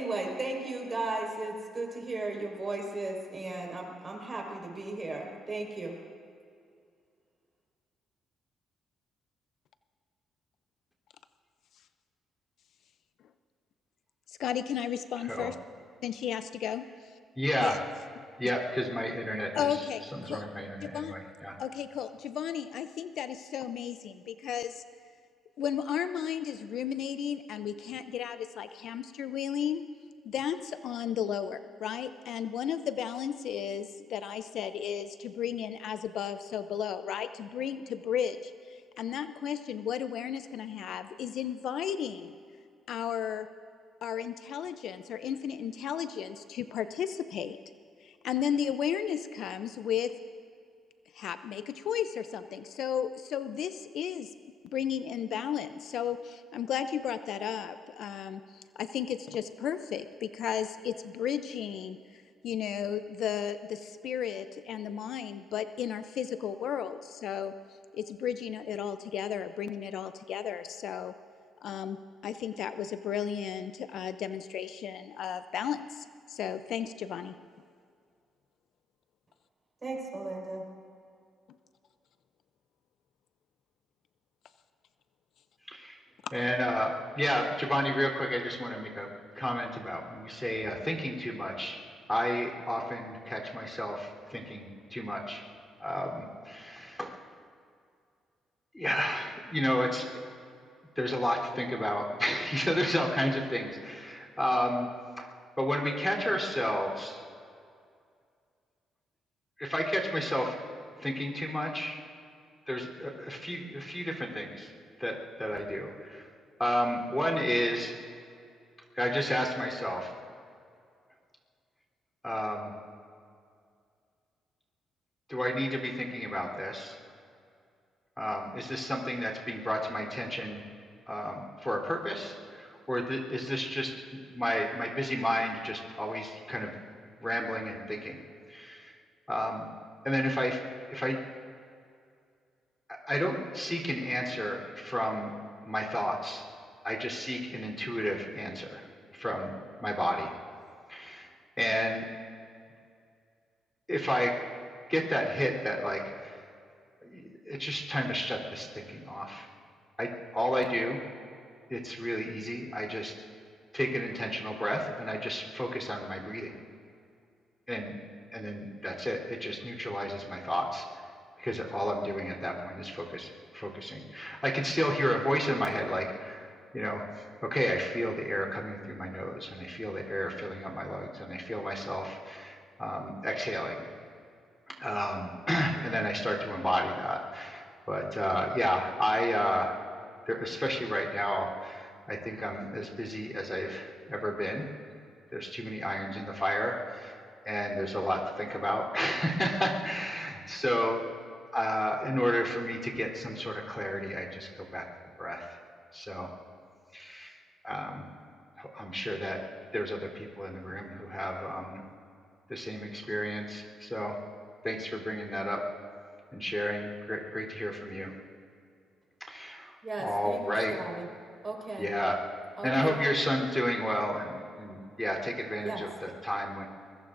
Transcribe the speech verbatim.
Anyway, thank you guys. It's good to hear your voices, and I'm, I'm happy to be here. Thank you. Scotty, can I respond so, first since she has to go? Yeah, yeah, because my internet is okay, something's cool. wrong with my internet Giovanni, anyway. Yeah. Okay, cool. Giovanni, I think that is so amazing, because when our mind is ruminating and we can't get out, it's like hamster wheeling, that's on the lower, right? And one of the balances that I said is to bring in as above, so below, right? To bring, to bridge. And that question, what awareness can I have, is inviting our, our intelligence, our infinite intelligence to participate. And then the awareness comes with, have, make a choice or something. So, so this is bringing in balance. So I'm glad you brought that up. Um, I think it's just perfect, because it's bridging, you know, the the spirit and the mind, but in our physical world. So it's bridging it all together, bringing it all together. So um, I think that was a brilliant uh, demonstration of balance. So thanks, Giovanni. Thanks, Melinda. And uh, yeah, Giovanni, real quick, I just want to make a comment about when you say uh, thinking too much. I often catch myself thinking too much. Um, yeah, you know, it's there's a lot to think about. You know, there's all kinds of things. Um, but when we catch ourselves, if I catch myself thinking too much, there's a, a few a few different things that that I do. Um, one is I just asked myself, um, do I need to be thinking about this? Um, is this something that's being brought to my attention um, for a purpose, or th is this just my my busy mind just always kind of rambling and thinking? Um, and then if I if I I don't seek an answer from my thoughts, I just seek an intuitive answer from my body. And if I get that hit that like, it's just time to shut this thinking off, I all I do, it's really easy. I just take an intentional breath and I just focus on my breathing. And and then that's it. It just neutralizes my thoughts, because all I'm doing at that point is focus focusing. I can still hear a voice in my head like, you know, okay, I feel the air coming through my nose, and I feel the air filling up my lungs, and I feel myself um, exhaling. Um, and then I start to embody that. But uh, yeah, I, uh, there, especially right now, I think I'm as busy as I've ever been. There's too many irons in the fire, and there's a lot to think about. So uh, in order for me to get some sort of clarity, I just go back to the breath. So um, I'm sure that there's other people in the room who have um, the same experience. So thanks for bringing that up and sharing. Great, great to hear from you. Yes. All right. You, okay. Yeah. Okay. And I hope your son's doing well, and, and yeah, take advantage yes. of the time when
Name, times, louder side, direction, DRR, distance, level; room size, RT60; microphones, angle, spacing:
voice 1, 0.0-6.0 79.8-80.6 219.8-220.4 220.7-221.1 221.4-221.9 222.6-223.0 225.6-225.8, right 2 dB, 30° right, 0 dB, 4.9 m, -36 dB
voice 2, 14.3-15.6 16.0-16.9 17.6-17.8 19.5-20.5 20.8-21.2 21.6-24.8 25.6-29.8 30.2-38.5 39.0-42.4 42.9-43.5 44.0-47.6 48.0-50.1 51.1-54.3 54.7-62.0 62.4-67.5 67.9-71.1 71.6-72.0 72.2-77.4, left 9 dB, 75° left, 11 dB, 0.5 m, -34 dB
voice 3, 17.4-17.8 18.4-19.7 20.1-21.6 85.7-86.0 86.3-89.1 89.4-91.8 92.1-95.4 95.8-97.2 98.7-100.0 101.0-104.9 105.2-105.3 105.6-107.2 109.6-110.6 111.0-112.0 112.7-114.7 115.0-116.3 116.6-117.9 118.9-120.1 122.2-122.7 125.3-127.0 128.2-130.6 131.1-133.9 134.3-136.7 137.2-138.2 138.5-138.9 139.3-139.7 140.0-140.6 140.9-141.2 142.9-145.3 145.7-146.4 146.8-148.8 149.1-149.5 149.8-150.3 150.9-151.3 151.6-152.0 153.9-154.3 154.9-156.4 157.0-159.5 160.0-161.0 161.7-163.1 163.7-166.6 167.7-168.0 168.3-170.9 171.4-176.5 176.7-183.8 184.8-189.7 190.3-194.7 195.3-197.1 197.4-201.0 201.5-204.9 205.2-205.6 205.9-206.3 206.9-207.4 207.6-208.1 208.6-209.4 209.7-211.8 212.5-214.2 214.6-215.6 216.3-218.1 219.3-219.7 220.0-220.8 221.8-222.2 222.6-226.7, equal, 10° left, 0 dB, 3.6 m, -32 dB
23.5 x 22.0 x 2.6 m, 2.3 s
cardioid pair, 90°, 0 cm